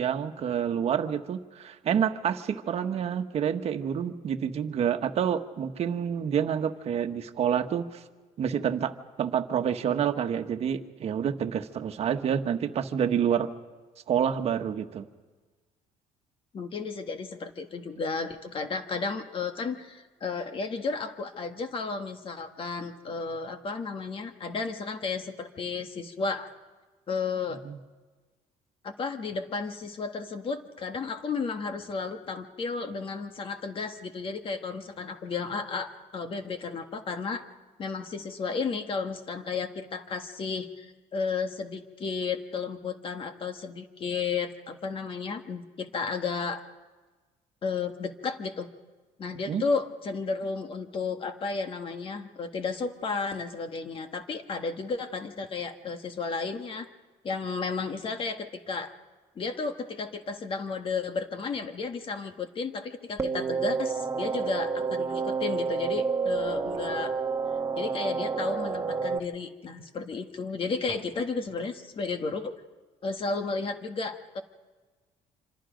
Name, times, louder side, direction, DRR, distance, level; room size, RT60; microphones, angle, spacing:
voice 1, 0.0-8.0 8.4-13.5 14.1-15.1 27.6-27.8 49.5-49.6, right 8 dB, 50° right, 7 dB, 1.4 m, -28 dB
voice 2, 16.5-26.5 27.1-27.6 28.8-37.4 37.8-46.6 47.6-48.7 49.2-56.9 57.2-58.9 59.3-67.1 67.7-72.5 73.0-74.4, left 4 dB, 40° left, 7 dB, 1.6 m, -33 dB
warble bassish, 63.2-69.2, right 5 dB, 20° right, 1.3 m, -29 dB
26.5 x 26.0 x 5.2 m, 1.3 s
cardioid pair, 115°, 14 cm